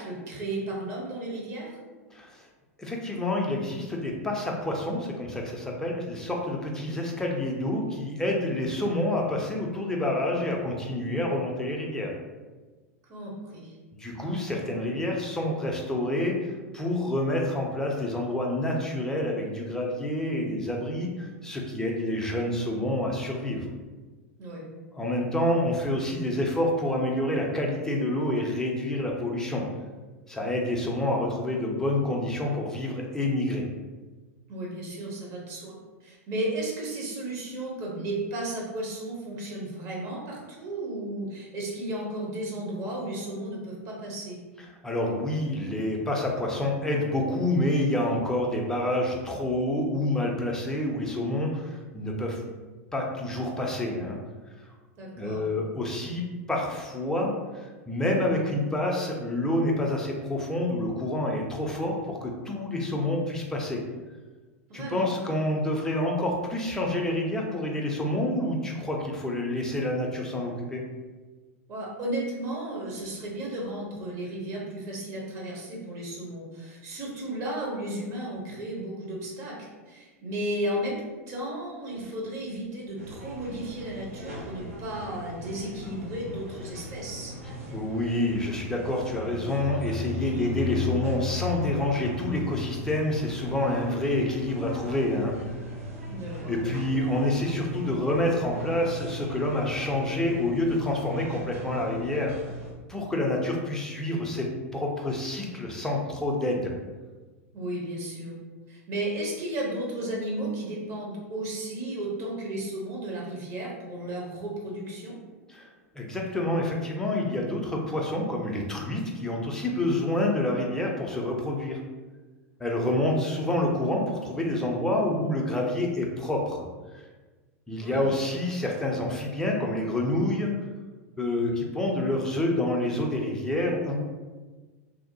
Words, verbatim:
Créés par l'homme dans les rivières? Effectivement, il existe des passes à poissons, c'est comme ça que ça s'appelle, des sortes de petits escaliers d'eau qui aident les saumons à passer autour des barrages et à continuer à remonter les rivières. Compris. Du coup, certaines rivières sont restaurées pour remettre en place des endroits naturels avec du gravier et des abris, ce qui aide les jeunes saumons à survivre. Oui. En même temps, on fait aussi des efforts pour améliorer la qualité de l'eau et réduire la pollution. Ça aide les saumons à retrouver de bonnes conditions pour vivre et migrer. Oui, bien sûr, ça va de soi. Mais est-ce que ces solutions comme les passes à poissons fonctionnent vraiment partout ou est-ce qu'il y a encore des endroits où les saumons ne peuvent pas passer? Alors oui, les passes à poissons aident beaucoup, mais il y a encore des barrages trop hauts ou mal placés où les saumons ne peuvent pas toujours passer, hein. D'accord. Euh, aussi, parfois, même avec une passe, l'eau n'est pas assez profonde ou le courant est trop fort pour que tous les saumons puissent passer. Tu penses Vraiment? qu'on devrait encore plus changer les rivières pour aider les saumons ou tu crois qu'il faut laisser la nature s'en occuper? Ouah, honnêtement, heu, ce serait bien de rendre les rivières plus faciles à traverser pour les saumons, surtout là où les humains ont créé beaucoup d'obstacles. Mais en même temps, il faudrait éviter de trop modifier la nature pour ne pas déséquilibrer d'autres espèces. Oui, je suis d'accord, tu as raison. Essayer d'aider les saumons sans déranger tout l'écosystème, c'est souvent un vrai équilibre à trouver, hein. Et D'accord. puis, on essaie surtout de remettre en place ce que l'homme a changé au lieu de transformer complètement la rivière pour que la nature puisse suivre ses propres cycles sans trop d'aide. Oui, bien sûr. Mais est-ce qu'il y a d'autres animaux qui dépendent aussi, autant que les saumons, de la rivière pour leur reproduction? Exactement, effectivement, il y a d'autres poissons comme les truites qui ont aussi besoin de la rivière pour se reproduire. Elles remontent souvent le courant pour trouver des endroits où le gravier est propre. Il y a Ah, aussi certains amphibiens comme les grenouilles euh, qui pondent leurs œufs dans les eaux des rivières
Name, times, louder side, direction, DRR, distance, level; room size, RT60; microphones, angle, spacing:
voice 1, 0.0-1.7 13.0-13.7 24.4-24.6 34.5-44.4 55.0-55.4 64.7-65.1 71.7-79.6 79.9-81.0 81.3-87.3 90.3-90.4 96.1-96.8 107.5-108.3 108.7-115.2 127.8-128.2, right 1 dB, 40° right, -2 dB, 0.8 m, -34 dB
voice 2, 2.1-2.5 2.8-12.1 13.9-23.7 24.9-29.7 30.3-33.6 44.6-52.4 52.9-54.2 54.6-54.7 55.2-63.8 64.7-70.8 87.7-95.3 96.5-102.4 102.9-106.7 115.5-121.8 122.6-126.6 126.9-127.0 127.7-130.5 131.2-134.0, left 1 dB, 5° left, -1 dB, 0.4 m, -28 dB
sound 1, 83.0-102.7, left 2 dB, 75° right, 0.6 m, -37 dB
2.6 x 2.0 x 2.8 m, 1.3 s
figure-of-eight pair, 90°, 8 cm